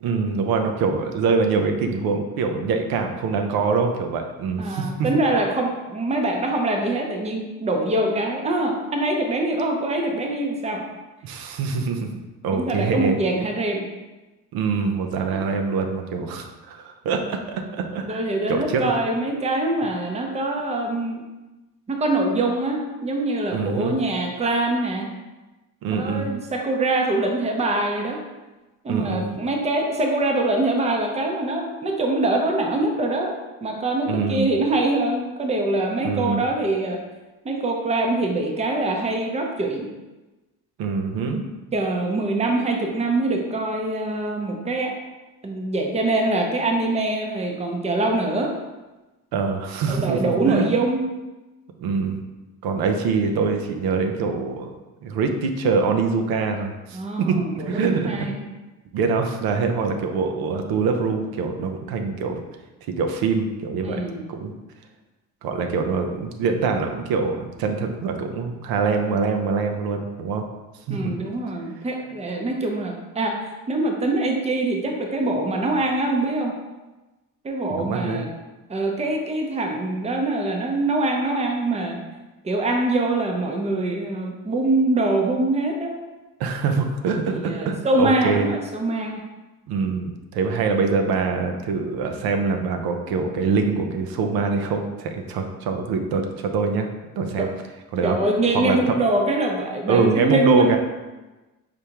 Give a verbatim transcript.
Ừm, đúng rồi, nó, kiểu, rơi vào nhiều cái tình huống, kiểu, nhạy cảm không đáng có, đúng không? Kiểu vậy, ừm. À, tính ra là không mấy bạn đó không làm gì hết, tự nhiên đụng vô cái, "Ơ, anh ấy thật đáng yêu, ơ, cô ấy thật đáng yêu." Xong chúng ta đã có một OK. dàn harem. Ừm, một dàn đàn em luôn mà, kiểu Tôi thì tôi kiểu thích trước coi mấy cái mà nó có, ưm, nó có nội dung á, giống như là ừm của hứm, nhà Clan nè, ừm, có ừm, Sakura thủ lĩnh thẻ bài rồi đó. Nhưng ừm, mà ừm, mấy cái Sakura thủ lĩnh thẻ bài là cái mà nó nói chung nó đỡ nói não nhất rồi đó. Mà coi mấy cái kia ừm, thì nó hay hơn. Có điều là mấy cô ừm, đó thì ờ, mấy cô Clam thì bị cái là hay drop chuyện. ừm hứm, Chờ mười năm, hai chục năm mới được coi ờ, một cái, vậy cho nên là cái anime thì còn chờ lâu nữa, ờ. phải đợi đủ nội dung. Ừm, còn Aichi thì tôi chỉ nhớ đến, kiểu, Great Teacher Onizuka thôi. Ờ, bộ đó cũng hay. Biết không? Đấy, hoặc là kiểu bộ uh, To Love Ru, kiểu nó cũng thành kiểu thì kiểu phim kiểu như vậy, Ừ. cũng gọi là kiểu nó diễn tả nó cũng kiểu chân thực và cũng Harlem Harlem Harlem luôn đúng không? Ừ, đúng rồi. Thế ờ, nói chung là à, nếu mà tính ecchi thì chắc là cái bộ mà nấu ăn á, không biết không? Cái bộ Nấu ăn á. mà ờ, cái cái thằng đó là, là nó nấu ăn nấu ăn mà kiểu ăn vô là mọi người ờ, bung đồ bung hết á. Thì uh, Soma, đúng OK. rồi, Soma. Ừm, thế hay là bây giờ bà thử uh, xem là bà có kiểu cái link của cái Soma này không, sẽ cho cho gửi tôi cho tôi nhé, tôi Trời, xem có được trời không, ơi, nghe hoặc nghe là bung th đồ cái là bà, ừ bà nghe xem bung link đồ kìa.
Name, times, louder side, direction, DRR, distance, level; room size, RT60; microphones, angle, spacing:
voice 1, 0.0-4.9 11.2-13.2 14.5-18.2 18.5-18.9 23.5-24.0 25.8-26.3 28.9-29.3 34.1-34.5 36.0-36.4 40.8-41.4 49.3-50.7 51.8-52.3 52.6-54.7 55.0-58.3 58.9-62.4 63.0-64.0 64.3-64.5 65.4-70.4 70.9-71.1 77.7-78.2 86.4-88.5 89.7-96.9 97.2-97.5 97.9-98.2 98.5-99.0 99.9-100.8, right 4 dB, 85° right, 4 dB, 0.6 m, -24 dB
voice 2, 4.6-10.8 12.5-13.9 15.3-15.4 18.1-21.2 21.9-25.1 26.0-28.2 28.8-33.3 33.6-37.0 37.4-39.9 41.7-44.9 45.4-48.5 49.9-51.1 56.9-58.5 63.8-64.2 70.9-73.4 73.7-76.5 77.4-78.3 78.7-82.0 82.4-86.0 87.3-89.2 97.4-97.5 98.0-100.8, right 2 dB, 20° right, 2 dB, 0.6 m, -24 dB
5.1 x 3.4 x 2.9 m, 1.1 s
cardioid pair, 125°, 36 cm